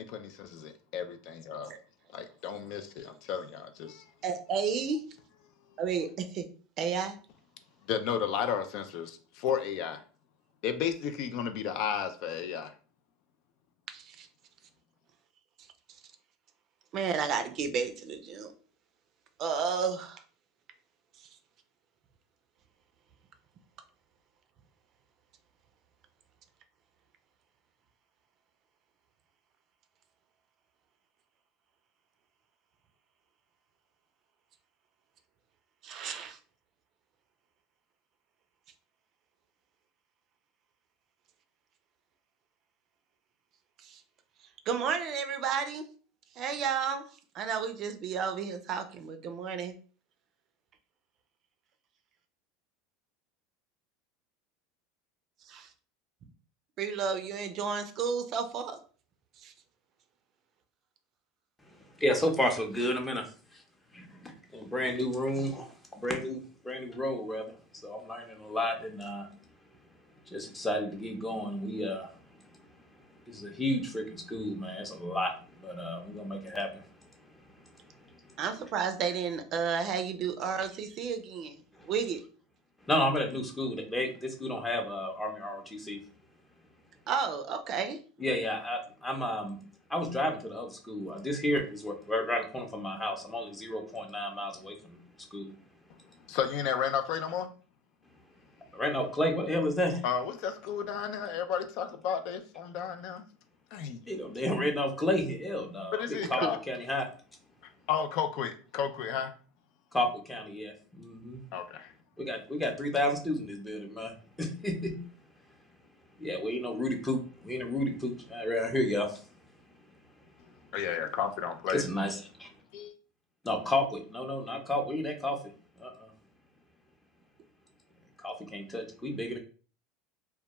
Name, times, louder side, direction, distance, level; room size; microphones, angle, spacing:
voice 1, 0.0-1.7 2.1-4.1 7.9-10.0 10.6-12.7 96.3-97.5 100.0-103.2 103.7-104.0 105.9-106.6 107.6-109.3 111.5-111.9 120.7-121.8 122.7-122.9, left 8 dB, 60° left, 0.3 m, -33 dB
voice 2, 4.2-5.0 5.8-6.4 6.8-7.2 13.9-14.3 16.9-18.5 19.4-20.2 35.8-36.4 43.8-44.0 44.7-45.8 46.4-47.0 47.3-49.7 55.5-55.7 56.8-58.8 59.4-59.5 78.4-81.6 81.9-82.2 87.1-88.0 106.4-106.5, right 6 dB, 50° right, 0.4 m, -32 dB
voice 3, 62.0-63.3 63.5-63.6 63.9-65.7 66.0-67.5 67.8-69.3 70.3-72.1 73.3-76.9 81.8-81.9 82.9-86.0 88.2-89.6 89.9-95.0 95.3-95.5 98.7-100.0 104.1-107.1 109.9-111.4 112.2-115.0 116.2-119.2 121.7-122.5 123.4-125.4 125.8-126.1 128.2-129.4, left 1 dB, 10° left, 0.6 m, -32 dB
2.2 x 2.1 x 2.9 m
supercardioid pair, 105°, 0 cm